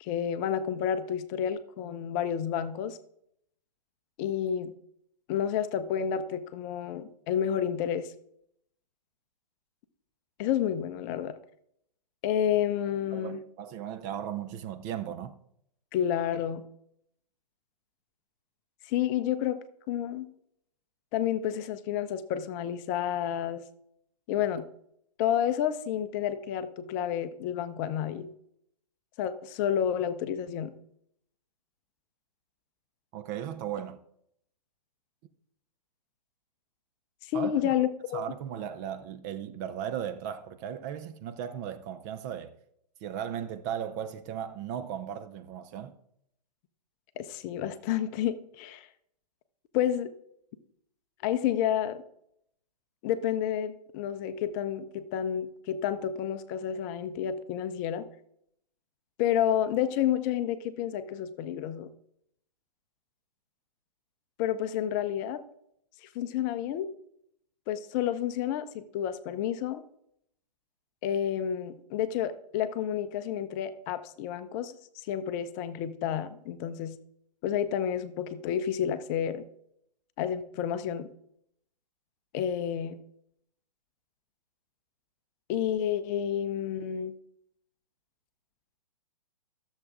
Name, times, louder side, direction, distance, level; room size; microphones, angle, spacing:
voice 1, 0.0-3.0 4.2-4.7 5.3-8.1 10.4-11.3 12.2-13.4 15.9-16.6 18.9-19.6 19.9-20.3 21.1-23.6 24.3-24.6 25.2-28.3 29.2-30.7 37.2-38.2 47.2-48.9 49.7-50.1 51.2-52.0 53.0-58.0 59.2-61.9 64.4-65.4 66.0-66.9 67.7-69.8 71.0-77.0 77.4-79.4 80.2-81.1 82.3-83.0 85.5-87.1, left 9 dB, 25° left, 0.6 m, -30 dB
voice 2, 13.1-15.4 33.1-34.0 37.3-37.5 38.1-42.5 43.0-45.9, right 9 dB, 25° right, 0.5 m, -36 dB
13.0 x 7.2 x 3.6 m
figure-of-eight pair, 125°, 21 cm